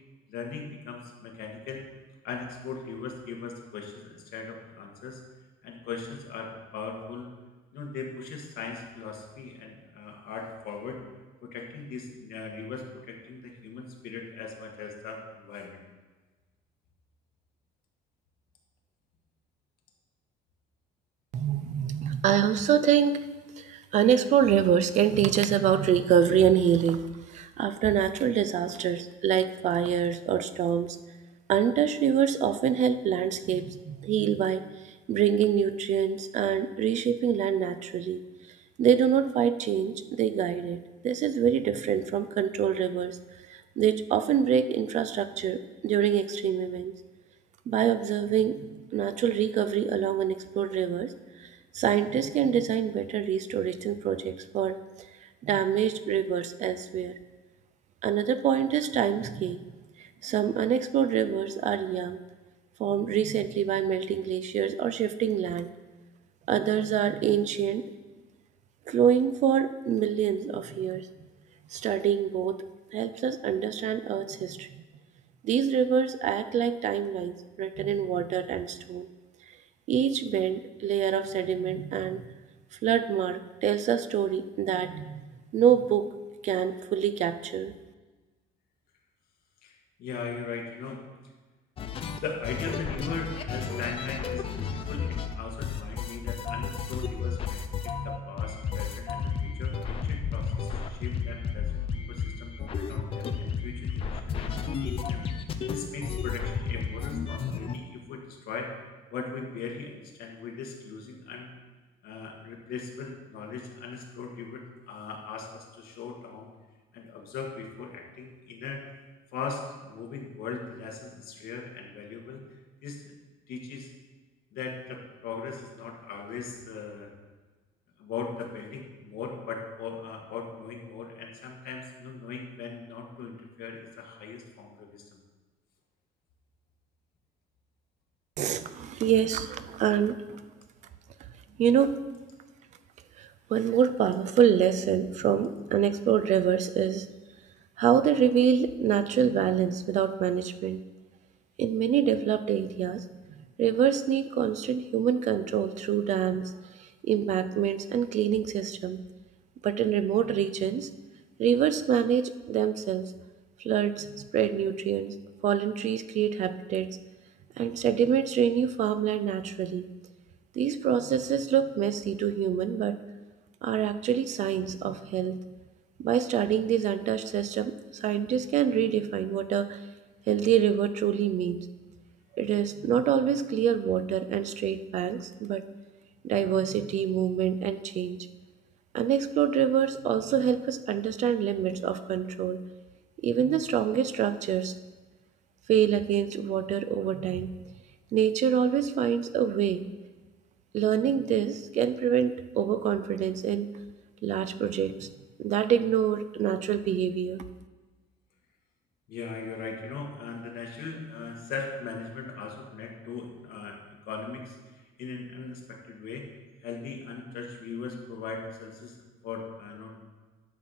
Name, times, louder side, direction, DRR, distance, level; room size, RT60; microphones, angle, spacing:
voice 1, 0.3-1.8 2.2-5.2 5.6-7.3 7.7-11.0 11.4-15.8 89.6-91.0 92.2-104.5 104.8-108.7 109.1-111.5 112.0-116.5 116.9-118.8 119.3-122.4 122.8-123.1 123.5-123.9 124.5-127.1 128.0-135.2 209.1-213.8 214.1-214.6 215.0-216.3 216.6-219.9, left 5 dB, 65° left, 1 dB, 1.6 m, -39 dB
voice 2, 21.3-23.2 23.6-31.0 31.5-38.2 38.8-43.2 43.5-46.9 47.7-51.1 51.4-54.8 55.4-57.2 58.0-59.6 60.0-62.2 62.8-65.7 66.5-67.8 68.9-71.1 71.7-72.6 72.9-74.7 75.4-79.1 79.9-82.2 82.8-85.3 85.5-86.1 86.4-87.7 138.4-140.4 141.6-141.9 143.2-147.1 147.8-150.8 151.6-153.0 153.6-156.5 156.8-159.0 159.6-160.9 161.4-163.1 163.6-165.2 165.4-167.0 167.6-169.9 170.6-173.0 173.6-175.4 176.0-179.8 180.3-181.7 182.3-185.6 186.2-188.3 188.9-192.6 193.2-194.7 195.7-197.6 198.1-199.9 200.7-203.7 204.2-205.1 205.4-207.4, right 9 dB, 45° right, 13 dB, 0.4 m, -26 dB
sound 1, 91.8-95.3 95.6-107.8, left 6 dB, 35° left, 0.5 m, -32 dB
11.0 x 6.2 x 4.2 m, 1.3 s
cardioid pair, 180°, 17 cm